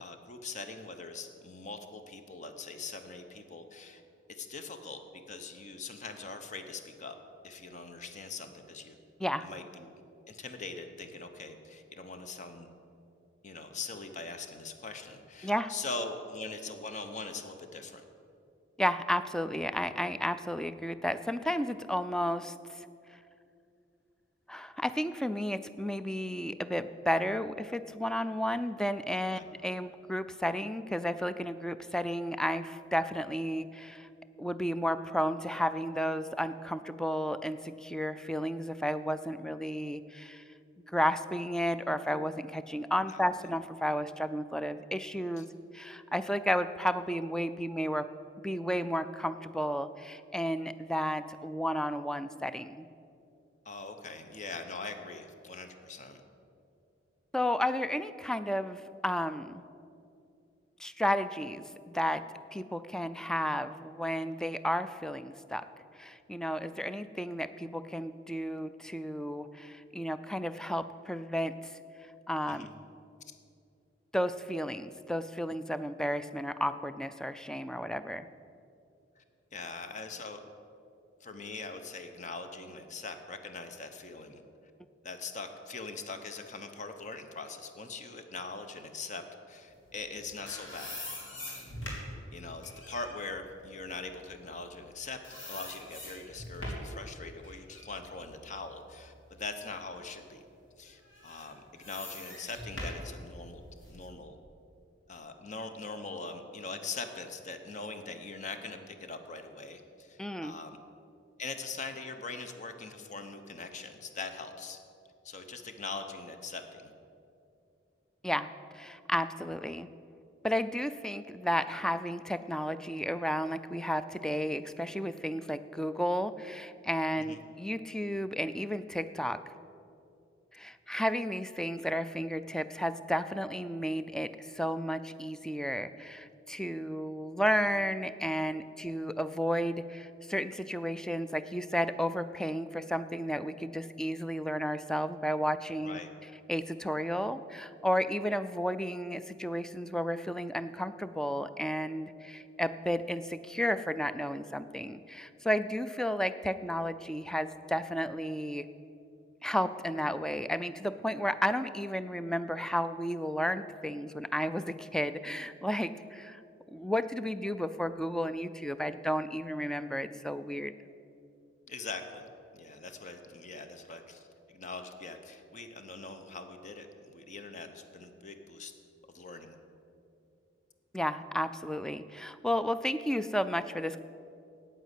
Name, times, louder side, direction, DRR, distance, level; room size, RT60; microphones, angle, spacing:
voice 1, 0.0-4.0 4.3-7.1 7.4-9.0 9.4-9.9 10.3-12.7 13.4-18.0 29.3-29.6 43.1-43.2 45.4-45.5 53.6-56.2 72.5-72.7 73.3-73.4 79.2-79.3 79.5-80.4 81.2-84.4 85.0-89.2 89.5-91.0 91.3-91.8 92.3-95.2 95.5-100.4 100.8-103.6 103.9-104.4 105.1-110.8 111.4-114.8 115.2-116.9 127.2-127.4 145.8-146.1 171.7-172.3 172.5-174.3 174.5-178.7 179.1-179.6, left 3 dB, 40° left, 7 dB, 0.8 m, -42 dB
voice 2, 18.8-22.9 24.5-34.1 34.4-40.4 40.9-45.5 45.7-48.1 48.4-52.9 57.3-59.6 60.8-62.2 62.5-65.7 65.9-71.8 72.3-72.7 74.1-78.3 110.2-110.6 118.2-118.5 118.7-119.9 120.4-129.4 130.5-146.0 146.5-158.7 159.4-166.4 166.7-170.7 180.9-184.0, equal, 5° left, 12 dB, 0.3 m, -32 dB
sound 1, 90.0-94.9 95.2-97.0 97.4-99.4 99.9-100.0 101.0-104.0, left 1 dB, 85° left, 3.1 m, -43 dB
9.3 x 9.0 x 8.2 m, 2.5 s
head